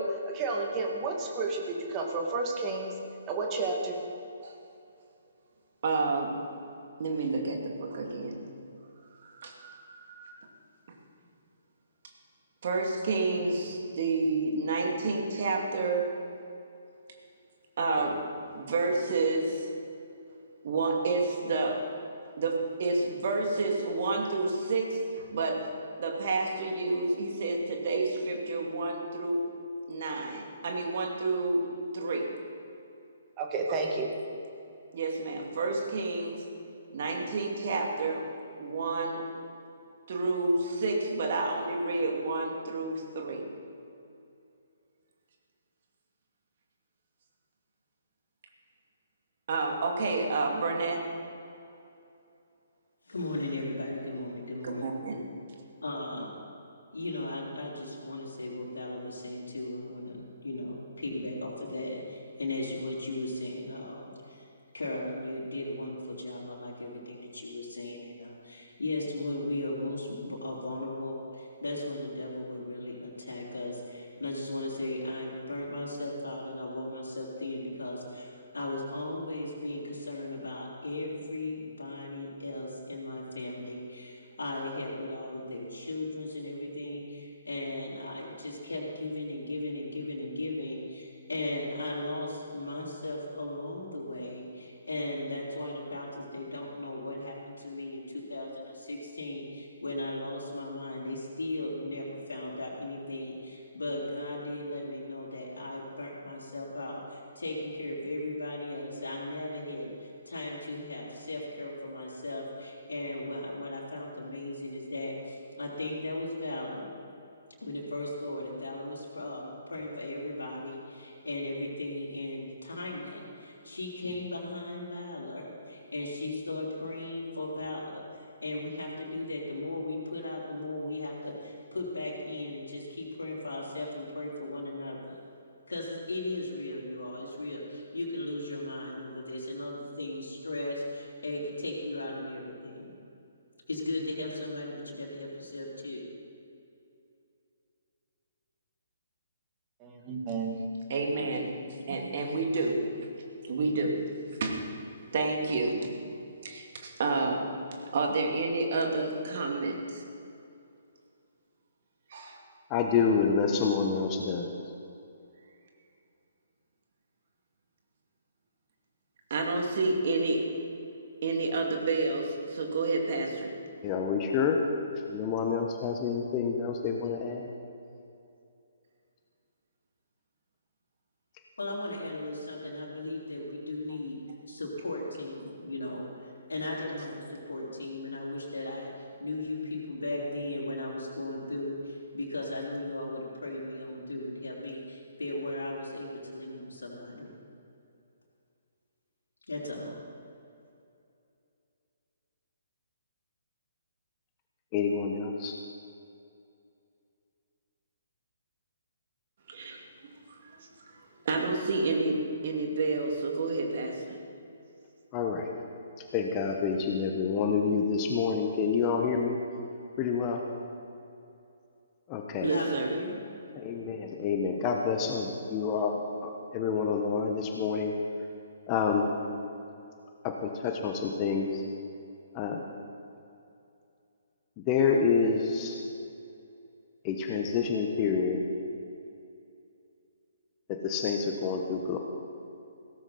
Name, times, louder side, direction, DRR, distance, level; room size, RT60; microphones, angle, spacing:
voice 1, 0.0-2.9 3.3-4.0 33.4-34.1 149.8-150.6, right 3 dB, 25° right, 1 dB, 2.1 m, -31 dB
voice 2, 5.8-6.4 7.0-8.4 9.2-10.5 12.6-16.1 17.8-19.7 20.6-21.9 22.4-25.7 26.0-29.4 29.9-31.7 31.9-32.3 33.7-33.8 34.9-36.4 36.9-38.3 38.6-39.3 40.1-43.5 49.5-51.1 54.8-55.2 150.9-152.8 153.5-154.1 154.4-154.6 155.1-155.9 156.4-157.7 157.9-160.0 162.1-162.4 169.3-170.5 171.2-173.5 209.5-209.8 210.3-214.2 222.4-222.9, right 3 dB, 50° right, 1 dB, 2.5 m, -30 dB
voice 3, 53.1-54.9 55.8-56.3 56.9-64.5 64.7-116.9 117.6-135.2 135.7-142.9 143.7-146.0 181.6-184.2 184.5-197.3 199.5-200.0 222.4-223.3, left 2 dB, 75° left, -4 dB, 3.4 m, -37 dB
voice 4, 162.7-164.6 173.8-174.6 175.1-177.5 204.7-205.5 215.1-215.5 216.0-219.4 220.0-220.4 222.1-222.5 223.5-227.9 228.7-229.1 230.2-231.6 232.3-232.6 234.6-235.8 237.0-238.4 240.7-242.0, left 5 dB, 25° left, 2 dB, 1.2 m, -28 dB
16.5 x 13.5 x 4.3 m, 2.6 s
figure-of-eight pair, 130°, 0 cm